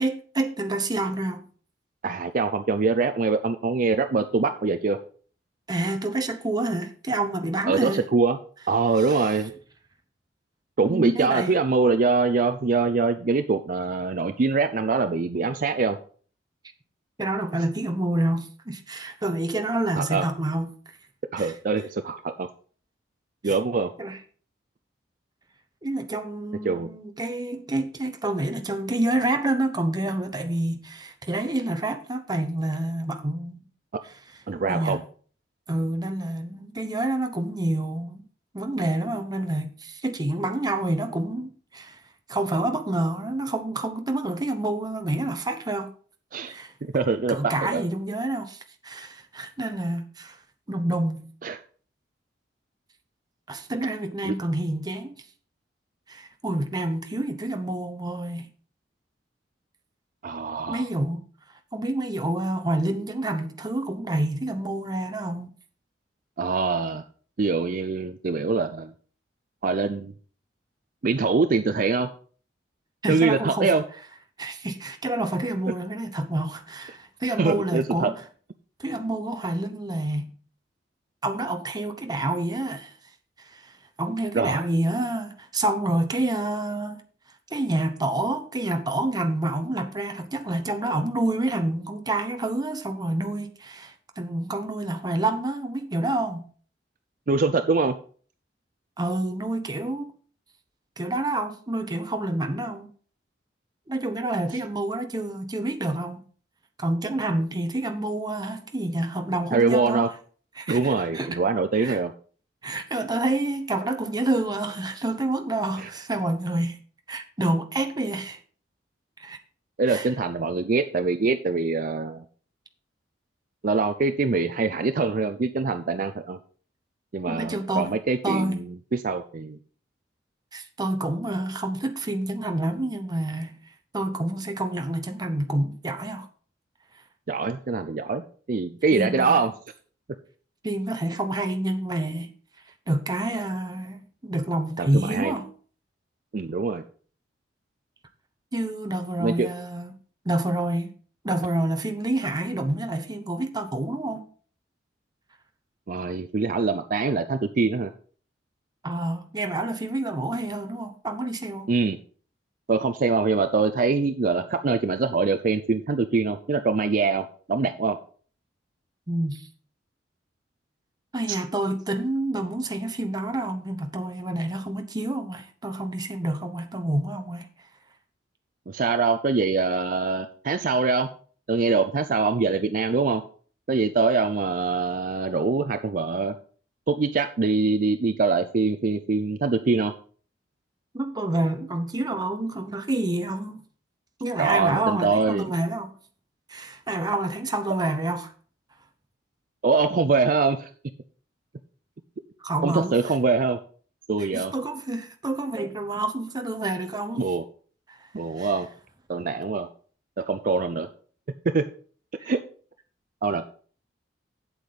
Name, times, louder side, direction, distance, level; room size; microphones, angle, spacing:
voice 1, 0.0-1.4 5.7-8.0 9.0-9.4 10.8-11.5 17.2-20.7 21.4-21.5 23.4-23.6 24.0-24.2 25.8-33.6 34.7-35.0 35.7-38.2 38.5-42.0 42.3-45.9 46.5-46.7 47.3-50.4 50.7-51.3 53.5-55.1 56.1-58.5 60.7-61.2 61.7-65.5 73.0-73.8 74.4-78.2 78.8-80.3 81.2-82.9 83.4-87.0 87.5-96.4 99.0-100.1 101.0-102.9 103.9-106.2 106.8-110.1 110.6-111.4 111.8-112.0 112.6-116.8 117.1-118.4 119.2-119.4 119.9-120.1 127.3-127.9 128.2-128.6 130.5-133.5 133.9-136.3 138.9-139.5 140.6-142.3 142.9-145.5 148.5-150.0 150.2-150.9 151.2-154.2 158.8-161.7 169.1-169.5 171.1-177.5 190.9-193.6 194.2-195.9 196.5-198.3 202.4-203.0 204.2-207.3 207.9-208.0 208.4-208.5 212.2-212.3, right 1 dB, 25° right, 1.0 m, -28 dB
voice 2, 2.0-5.0 7.7-8.4 8.7-9.5 10.8-16.0 20.0-20.2 21.3-22.5 23.4-23.9 26.6-26.9 34.5-35.0 46.3-46.5 46.9-47.4 47.7-47.8 51.4-51.6 54.2-54.3 60.2-60.8 66.4-67.0 67.4-68.9 69.6-70.1 71.0-72.1 73.1-73.8 77.4-78.1 84.3-84.6 97.3-97.9 109.5-110.1 110.7-112.1 115.8-115.9 119.8-122.2 123.6-126.4 127.1-129.6 137.3-138.2 138.5-139.5 144.8-145.3 146.3-146.8 149.2-149.5 155.9-157.9 161.7-162.0 162.7-168.0 178.7-181.1 181.5-183.2 183.7-186.4 186.9-189.9 194.4-195.5 199.6-200.7 202.6-203.6 204.1-204.5 207.2-207.4 208.1-208.7 209.1-209.7 210.3-210.9 211.5-211.6 212.3-212.4 213.2-213.5, right 4 dB, 50° right, 0.5 m, -23 dB
8.6 x 8.1 x 4.1 m
head